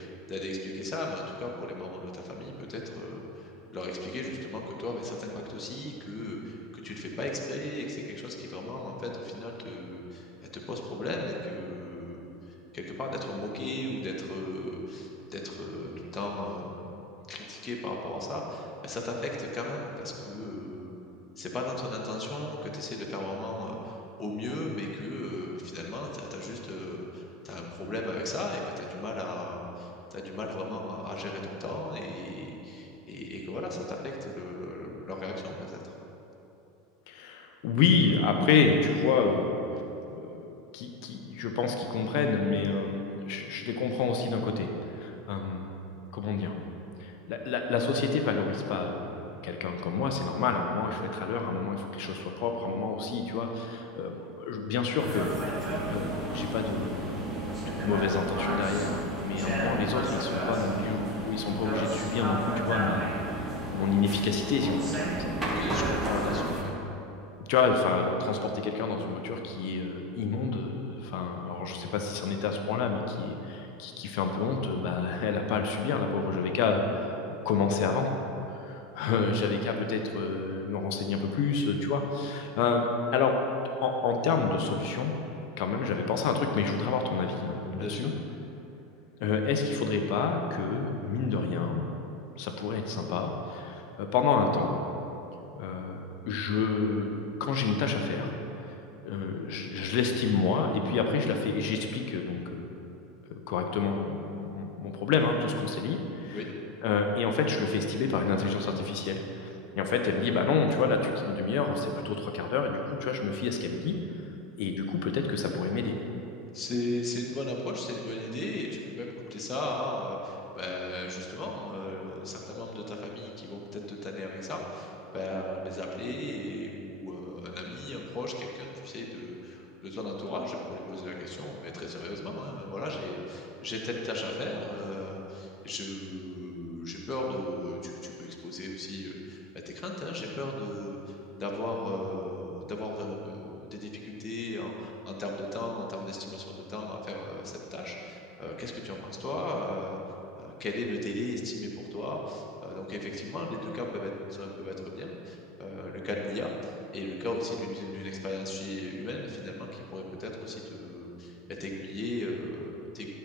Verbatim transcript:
d'aller expliquer ça, mais en tout cas pour les membres de ta famille, peut-être euh, leur expliquer justement que toi, ben, ça t'impacte aussi, que, que tu le fais pas exprès, et que c'est quelque chose qui vraiment, en fait, au final, te, ben, te pose problème, et que quelque part d'être moqué ou d'être euh, d'être euh, tout le temps euh, critiqué par rapport à ça, ben, ça t'affecte quand même, parce que euh, c'est pas dans ton intention que tu essaies de faire vraiment euh, au mieux, mais que euh, finalement, tu as juste euh, t'as un problème avec ça, et que tu as du mal à t'as du mal vraiment à, à gérer ton temps, et, et, et que voilà, ça t'affecte le- le- leur réaction peut-être. Oui, après, tu vois, heu, qui qui je pense qu'ils comprennent, mais heu, je je les comprends aussi d'un côté. Hem, comment dire? La la la société valorise pas quelqu'un comme moi, c'est normal. À un moment, il faut être à l'heure, à un moment, il faut que les choses soient propres, à un moment aussi, tu vois? Heu, je bien sûr que, heu, j'ai pas de mauvaise intention derrière, mais à un moment, les autres, ils sont pas non plus ils sont pas obligés de subir non plus, tu vois, mon mon inefficacité, si on peut dire comme ça. Oui, je comprends bien sûr. Tu vois, enfin, transporter quelqu'un dans une voiture qui est, heu, immonde, enfin, alors je sais pas si c'en était à ce point-là, mais qui est qui qui fait un peu honte, bah, elle a pas à le subir la pauvre. J'avais qu'à commencer avant. Heu, j'avais qu'à peut-être, heu, me renseigner un peu plus, heu, tu vois? Heu, alors en en termes de solution, quand même, j'avais pensé à un truc, mais je voudrais avoir ton avis, heu, Bien sûr. dessus. Heu, est-ce qu'il faudrait pas que, mine de rien, ça pourrait être sympa, heu, pendant un temps, heu, je quand j'ai une tâche à faire, heu, je je l'estime moi et puis après je la fais j'explique, heu, donc heu, correctement mon mon problème, hein, tout ce qu'on s'est dit, Oui. heu et en fait je le fais estimer par une intelligence artificielle et en fait elle me dit: «Bah non, tu vois là tu dis une demi heure, c'est plutôt trois quarts d'heure» et du coup, tu vois, je me fie à ce qu'elle me dit et du coup peut-être que ça pourrait m'aider. C'est c'est une bonne approche, c'est une bonne idée, et tu peux même coupler ça à, heu, bah, justement, heu, certains membres de ta famille qui vont peut-être te tanner avec ça, bah, les appeler, et ou, heu, un ami, un proche, quelqu'un, tu sais, de de ton entourage, pour lui poser la question, mais très sérieusement, hein: «Voilà, j'ai j'ai telle tâche à faire, heu, je j'ai peur de» tu tu peux exposer aussi, heu, bah, tes craintes, hein: «J'ai peur de d'avoir, heu, d'avoir de, heu, des difficultés en en termes de temps, en termes d'estimation de temps à faire, heu, cette tâche. Heu, qu'est-ce que tu en penses toi? Heu heu, quel est le délai estimé pour toi?» Heu, donc effectivement, les deux cas peuvent être peuvent être bien. Heu, le cas de l'I A, et le cas aussi d'une d'une expérience chez humaine finalement, qui pourrait peut-être aussi te, bah, t'aiguiller, heu, t'aiguiller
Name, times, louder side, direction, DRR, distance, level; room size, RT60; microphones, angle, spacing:
voice 1, 0.0-17.0 17.3-21.0 21.4-35.9 65.5-66.7 87.8-88.1 106.3-106.5 116.5-163.1, left 1 dB, 25° left, -1 dB, 1.7 m, -36 dB
voice 2, 37.1-39.8 40.1-40.5 40.7-45.7 46.1-46.5 47.0-49.2 49.4-55.3 55.8-57.2 57.7-63.1 63.3-65.2 66.1-66.5 67.5-78.1 78.6-83.4 83.8-85.1 85.6-88.1 89.2-91.8 92.4-94.8 95.6-98.3 98.6-98.7 99.0-102.6 103.3-106.4 106.8-109.5 109.8-114.0 114.6-116.0, left 5 dB, 55° left, 5 dB, 1.0 m, -29 dB
sound 1, 55.0-66.6, right 1 dB, 15° right, 2.1 m, -32 dB
13.0 x 4.4 x 5.7 m, 3.0 s
figure-of-eight pair, 75°, 0 cm